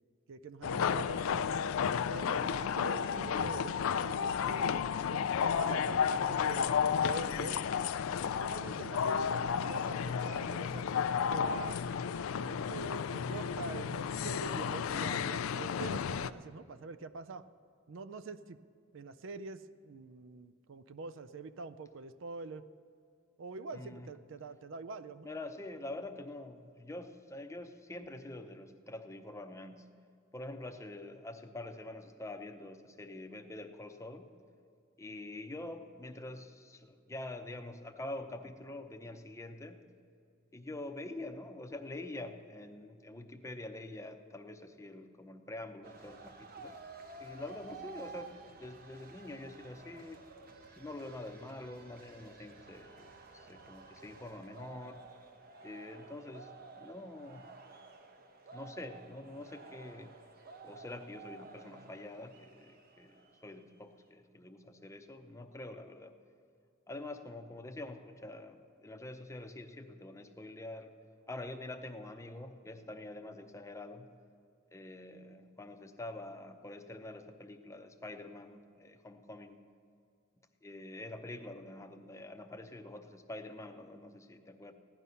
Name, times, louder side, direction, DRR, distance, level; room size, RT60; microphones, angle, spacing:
voice 1, 0.3-1.5 2.1-7.9 8.3-11.8 12.4-17.5 17.9-18.6 18.9-22.7 23.4-25.3, right 4 dB, 65° right, 13 dB, 0.5 m, -45 dB
sound 1, 0.6-16.3, left 7 dB, 85° left, 0.4 m, -32 dB
voice 2, 23.7-24.1 25.2-29.9 30.3-34.3 35.0-39.8 40.5-46.7 47.2-48.3 48.6-50.2 50.8-55.1 55.6-57.5 58.5-60.2 60.6-66.1 66.9-70.9 71.3-74.1 74.7-79.6 80.6-84.7, left 2 dB, 15° left, 6 dB, 0.7 m, -46 dB
sound 2, 45.8-63.6, right 4 dB, 50° right, 1.0 m, -52 dB
16.0 x 11.0 x 5.6 m, 2.4 s
head